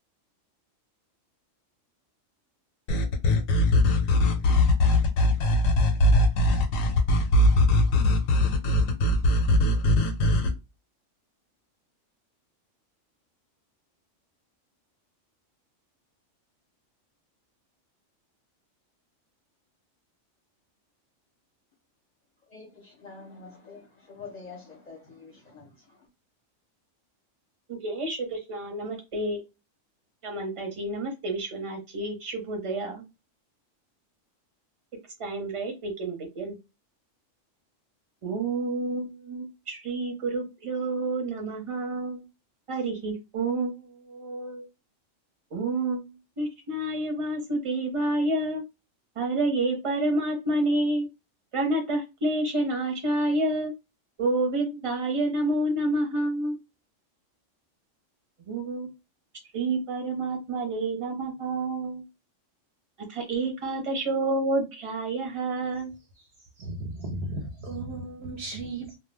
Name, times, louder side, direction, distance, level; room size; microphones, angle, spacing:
sound 1, 2.9-10.5, left 1 dB, 85° left, 1.0 m, -21 dB
voice 1, 22.5-25.7, left 4 dB, 40° left, 0.6 m, -46 dB
voice 2, 27.7-29.4 30.2-33.0 35.2-36.6 38.2-42.2 42.7-44.7 45.5-46.1 46.4-48.6 49.2-51.1 51.5-53.7 54.2-56.6 58.5-58.9 59.5-62.0 63.1-65.9, right 2 dB, 30° right, 0.7 m, -29 dB
voice 3, 66.6-68.9, right 2 dB, 60° right, 0.7 m, -35 dB
2.2 x 2.1 x 3.2 m
omnidirectional pair, 1.3 m